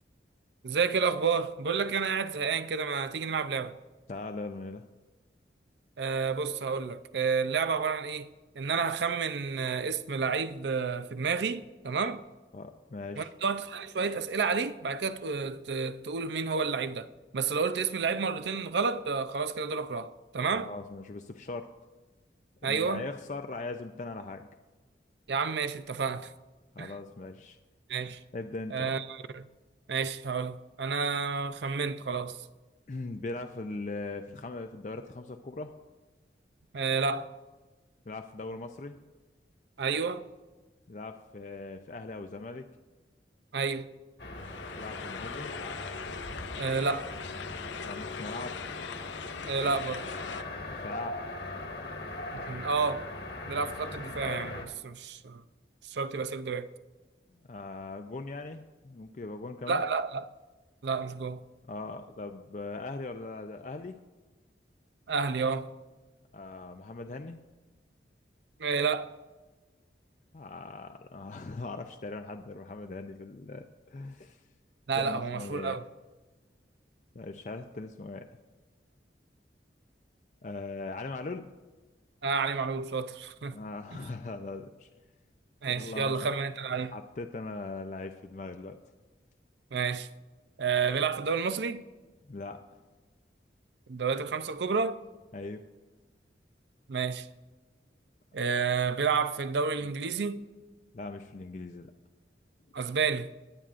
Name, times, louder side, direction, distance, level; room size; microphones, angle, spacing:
voice 1, 0.6-3.7 6.0-8.3 8.6-12.2 13.2-17.1 17.3-20.7 22.6-23.1 25.3-26.3 26.8-26.9 27.9-28.2 28.7-29.5 29.9-32.4 36.7-37.3 39.8-40.2 43.5-43.9 46.6-47.1 49.4-50.1 52.3-53.1 53.4-55.4 55.8-56.7 59.7-60.3 60.8-61.4 65.1-65.7 68.6-69.1 74.9-75.8 82.2-83.6 83.9-84.0 85.6-86.9 89.7-90.1 90.6-91.8 93.9-95.0 96.9-97.3 98.3-100.4 102.7-103.3, right 5 dB, 70° right, 0.5 m, -30 dB
voice 2, 4.1-4.8 12.5-13.3 20.5-21.7 22.6-24.5 26.7-27.6 28.3-28.9 32.9-35.7 38.1-39.0 40.9-42.7 44.8-45.6 47.8-48.6 50.8-51.2 57.5-59.8 61.7-64.0 66.3-67.4 70.3-74.4 74.9-75.8 77.1-78.2 80.4-81.5 83.5-84.9 85.7-86.3 86.9-88.8 92.3-92.8 95.3-95.6 100.9-101.9, left 3 dB, 40° left, 0.4 m, -40 dB
sound 1, 44.2-54.7, left 2 dB, 70° left, 1.6 m, -40 dB
sound 2, 44.4-50.4, left 6 dB, 85° left, 0.6 m, -41 dB
20.0 x 8.8 x 2.5 m
head